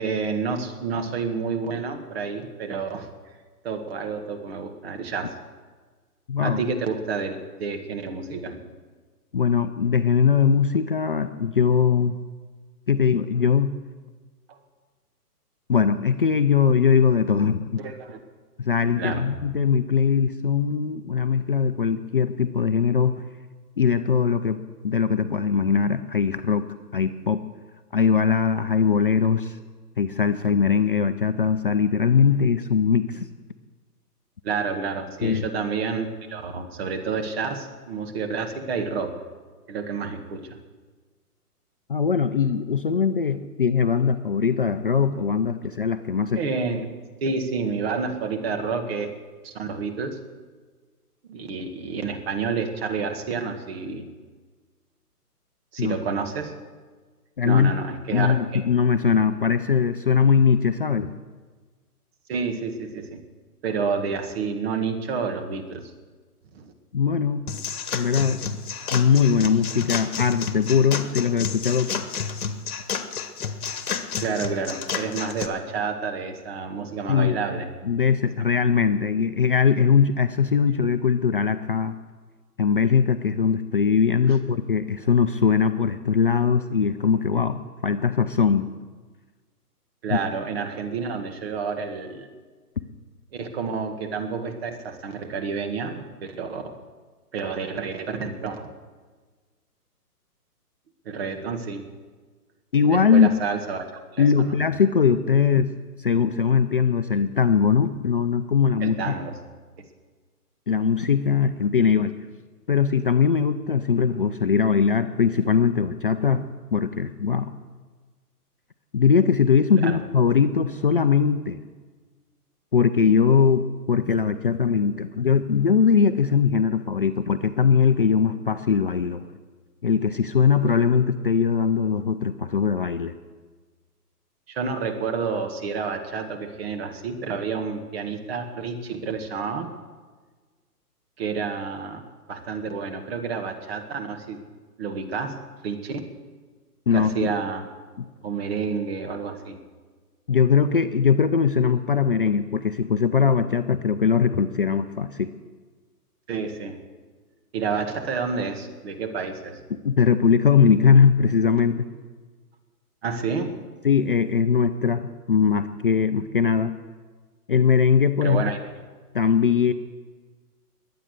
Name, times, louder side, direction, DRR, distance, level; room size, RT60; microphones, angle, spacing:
voice 1, 0.0-3.1 3.6-5.3 6.4-8.6 14.5-14.6 17.8-18.2 19.0-19.3 34.4-39.1 39.7-40.6 46.4-46.9 47.2-49.1 49.4-50.2 51.3-54.1 55.7-56.5 57.4-58.6 62.3-63.2 63.6-65.8 66.5-66.7 74.2-77.7 84.3-84.4 90.0-92.3 93.3-96.7 97.3-98.7 101.1-101.9 102.9-103.8 104.1-104.5 108.8-109.3 119.9-120.0 134.5-139.7 141.2-144.5 144.8-145.4 145.6-146.1 146.9-147.7 148.2-149.6 156.3-156.8 157.5-159.6 163.0-163.5 168.2-168.7, right 5 dB, 40° right, 5 dB, 1.9 m, -29 dB
voice 2, 6.3-6.6 9.3-12.2 12.9-13.7 15.7-17.8 18.6-23.1 23.8-24.6 24.8-26.7 26.9-27.4 27.9-29.6 30.0-33.2 35.2-35.5 41.9-46.4 55.8-56.0 57.4-57.7 58.1-61.1 66.9-67.5 67.9-68.4 68.9-72.0 77.1-77.4 77.8-82.0 82.6-88.6 90.1-90.2 102.7-103.3 104.2-105.7 106.0-109.2 110.7-112.1 112.7-116.4 116.7-117.5 118.9-121.6 122.7-129.2 129.8-133.1 146.9-147.3 150.3-155.3 159.7-161.7 163.8-166.7 167.5-168.4 169.1-169.7, left 6 dB, 35° left, 9 dB, 0.5 m, -20 dB
sound 1, 67.5-75.5, left 6 dB, 65° left, 1.6 m, -31 dB
22.0 x 8.8 x 6.7 m, 1.4 s
hypercardioid pair, 150°, 47 cm